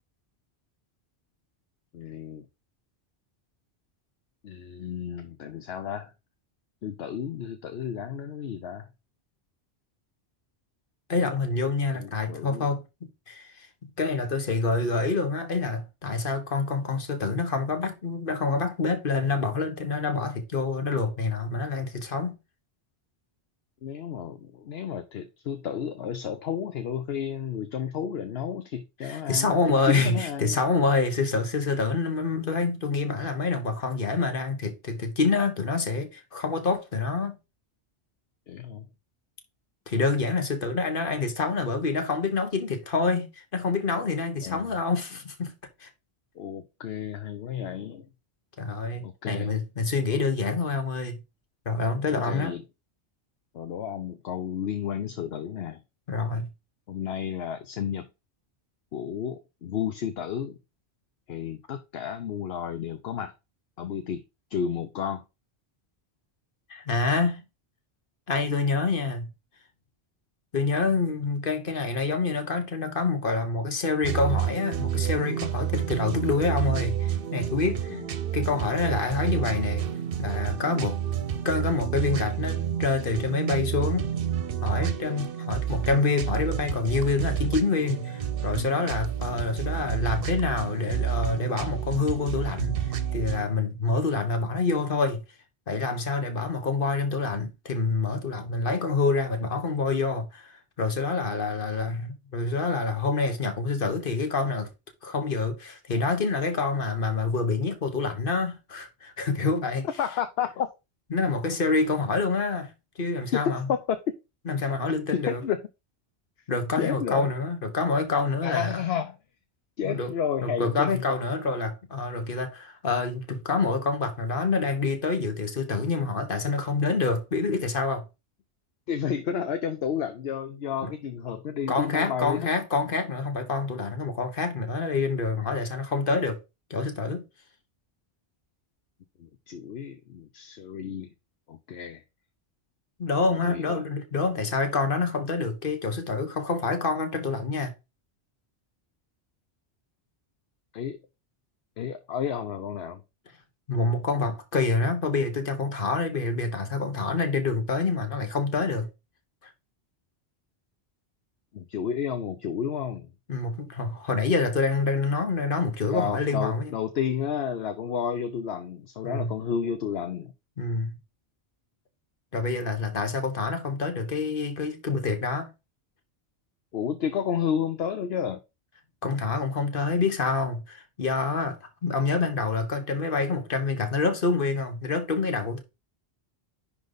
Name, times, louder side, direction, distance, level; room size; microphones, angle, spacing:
voice 1, 1.9-2.4 4.4-6.1 6.8-8.9 11.9-12.7 23.8-29.6 29.8-30.6 38.5-38.9 44.4-44.7 46.4-48.1 49.0-49.5 50.1-50.2 52.1-52.6 53.5-55.8 56.9-58.1 58.9-60.6 61.3-63.3 63.8-64.2 64.5-65.2 77.9-78.0 110.0-110.7 113.3-114.0 115.3-115.6 116.8-117.3 118.4-119.2 119.8-121.0 128.9-132.5 139.2-141.1 141.5-142.0 143.5-143.8 150.7-151.0 151.8-153.0 161.5-163.1 165.9-170.3 176.7-178.4, left 8 dB, 70° left, 0.9 m, -31 dB
voice 2, 11.1-13.7 14.0-22.4 29.0-37.4 39.9-45.5 45.8-45.9 48.6-51.2 51.6-52.6 56.1-56.5 66.7-67.4 68.3-69.3 70.5-78.0 78.3-79.8 80.2-81.0 81.4-84.1 84.6-95.2 95.7-104.7 105.0-109.9 111.1-112.7 113.0-113.7 114.5-115.4 116.5-118.8 119.8-120.1 120.4-128.1 130.8-130.9 131.7-136.4 136.7-137.2 143.0-147.7 153.7-158.9 163.3-166.7 169.0-169.3 170.6-171.0 172.3-175.5 179.0-185.6, left 4 dB, 55° left, 1.4 m, -27 dB
sound 1, 74.0-93.4, right 10 dB, 60° right, 1.0 m, -30 dB
10.0 x 3.4 x 3.9 m
omnidirectional pair, 1.1 m